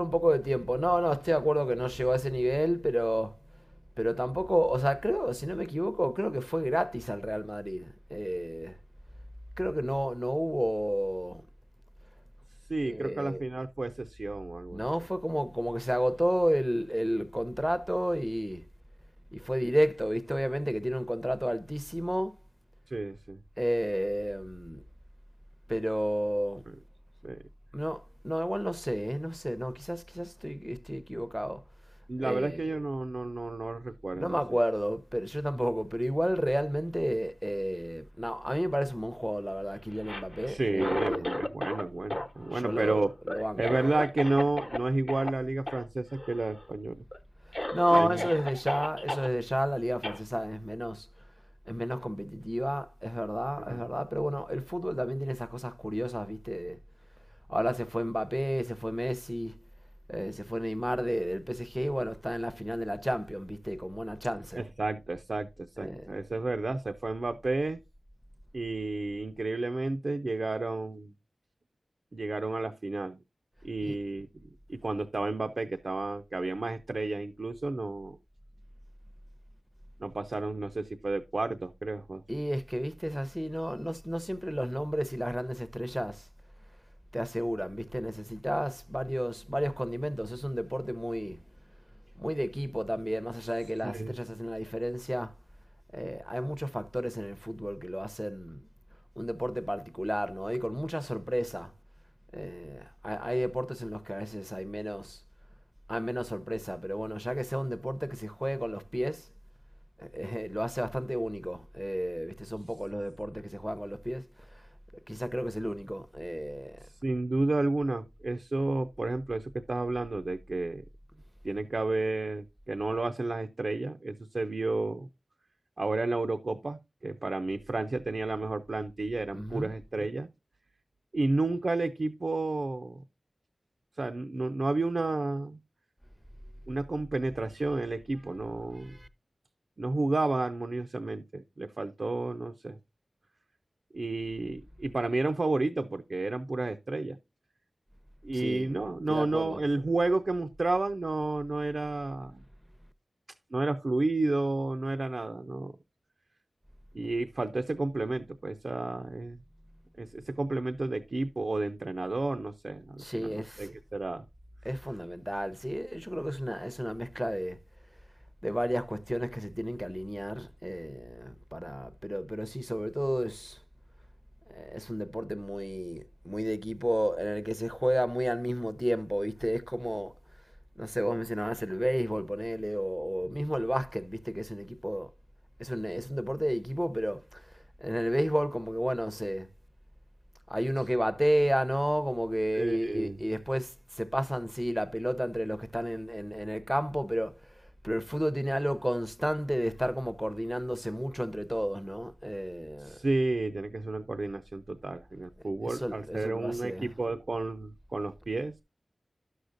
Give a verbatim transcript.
un poco de tiempo. No, no, estoy de acuerdo que no llegó a ese nivel, pero, pero tampoco, o sea, creo, si no me equivoco, creo que fue gratis al Real Madrid. Eh, creo que no, no hubo... Sí, creo que a la eh, final fue cesión o algo no, así. Fue como, como que se agotó el, el contrato y, y fue directo, ¿viste? Obviamente que tiene un contrato altísimo. Sí, sí. Eh, pero... Sí. No, no, igual no sé, ¿eh? No sé, no, quizás, quizás estoy, estoy equivocado. La verdad es que Eh, yo no, no, no, no no me recuerdo, sí. acuerdo, pero yo tampoco, pero igual realmente, eh, no, a mí me parece un buen jugador, la verdad, Kylian Mbappé. Sí, es, Eh, es bueno, es bueno, es yo bueno, lo, pero lo es banco. verdad que no, no es igual la liga francesa que la española. No, eso desde ya, eso desde ya la liga francesa es menos, es menos competitiva, es verdad, es verdad, pero bueno, el fútbol también tiene esas cosas curiosas, ¿viste? Ahora se fue Mbappé, se fue Messi, eh, se fue Neymar de- del P S G y bueno, está en la final de la Champions, ¿viste? Con buena chance. Exacto, exacto, exacto. Eh, Eso es verdad. Se fue Mbappé y increíblemente llegaron, llegaron a la final. y, Y, y cuando estaba Mbappé, que estaba, que había más estrellas incluso, no, no pasaron, no sé si fue de cuartos, creo. o- y es que, ¿viste? Es así, no, no, no siempre los nombres y las grandes estrellas te aseguran, ¿viste? Necesitas varios, varios condimentos. Es un deporte muy, muy de equipo también, más allá de que las Sí, estrellas hacen la diferencia. Eh, hay muchos factores en el fútbol que lo hacen un deporte particular, ¿no? Y con mucha sorpresa. Eh, hay, hay deportes en los que a veces hay menos, hay menos sorpresa, pero bueno, ya que sea un deporte que se juegue con los pies, eh, lo hace bastante único. Eh, ¿viste? Son pocos los deportes que se juegan con los pies. Quizás creo que es el único. Eh, sin duda alguna. Eso, por ejemplo, eso que estás hablando de que tiene que haber, que no lo hacen las estrellas, eso se vio ahora en la Eurocopa, que para mí Francia tenía la mejor plantilla, eran ujú. puras estrellas, y nunca el equipo, o sea, no, no había una, una compenetración en el equipo, no, no jugaban armoniosamente, le faltó, no sé. Y, y para mí era un favorito porque eran puras estrellas. Y Sí, no, estoy de no, no, acuerdo. el juego que mostraban no, no era, no era fluido, no era nada, no. Y faltó ese complemento, pues esa, eh, es- ese complemento de equipo o de entrenador, no sé, al Sí, final no sé es, qué será. es fundamental. Sí, yo creo que es una, es una mezcla de, de varias cuestiones que se tienen que alinear. Eh, para, pero, pero sí, sobre todo es, eh, es un deporte muy, muy de equipo en el que se juega muy al mismo tiempo, ¿viste? Es como, no sé, vos mencionabas el béisbol, ponele, o, o mismo el básquet, ¿viste? Que es un equipo, es un, es un deporte de equipo, pero en el béisbol como que, bueno, se, hay uno que batea, ¿no? Como que, y, y- y Sí, después se pasan, sí, la pelota entre los que están en, en- en el campo, pero, pero el fútbol tiene algo constante de estar como coordinándose mucho entre todos, ¿no? Eh, sí, tiene que ser una coordinación total. En el fútbol, eso, al eso ser lo un hace... equipo con, con los pies,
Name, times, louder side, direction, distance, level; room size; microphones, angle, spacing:
voice 1, 0.0-3.4 4.0-8.8 9.6-11.4 12.8-13.4 14.7-18.6 19.3-22.4 23.6-24.8 25.7-26.6 27.7-31.6 32.2-32.6 34.1-41.2 42.5-43.6 47.7-51.1 51.7-56.8 57.5-59.6 60.1-64.6 65.8-66.1 73.9-74.0 82.3-86.3 87.1-91.4 92.2-95.3 95.9-98.6 99.2-101.7 102.3-105.2 105.9-109.3 110.0-114.3 115.1-116.8 129.3-129.7 138.9-139.1 148.3-148.7 149.1-149.6 163.0-163.7 164.6-167.6 168.4-173.6 174.5-180.1 180.8-185.1 185.6-187.4 187.8-189.5 190.5-197.4 197.8-203.0 205.6-206.9, equal, 5° right, 0.7 m, -31 dB
voice 2, 12.7-14.8 22.9-23.4 27.2-27.4 32.1-34.4 40.5-43.1 43.6-47.0 47.9-48.2 53.7-53.8 64.5-67.8 68.5-71.1 72.1-73.2 73.6-78.2 80.0-82.2 93.8-94.1 117.0-120.8 121.4-125.1 125.8-130.3 131.1-133.0 134.0-135.6 136.7-139.0 139.8-142.8 143.9-147.2 148.2-152.4 153.5-155.8 156.9-159.4 160.0-164.2 192.5-193.2 202.8-208.5, right 2 dB, 65° right, 0.5 m, -31 dB
Cough, 39.9-41.8 42.1-44.8 45.1-45.3 45.7-45.8 46.1-46.6 47.1-47.2 47.5-49.3 50.0-50.2, left 1 dB, 25° left, 1.0 m, -34 dB
11.0 x 6.5 x 2.6 m
wide cardioid pair, 45°, 0 cm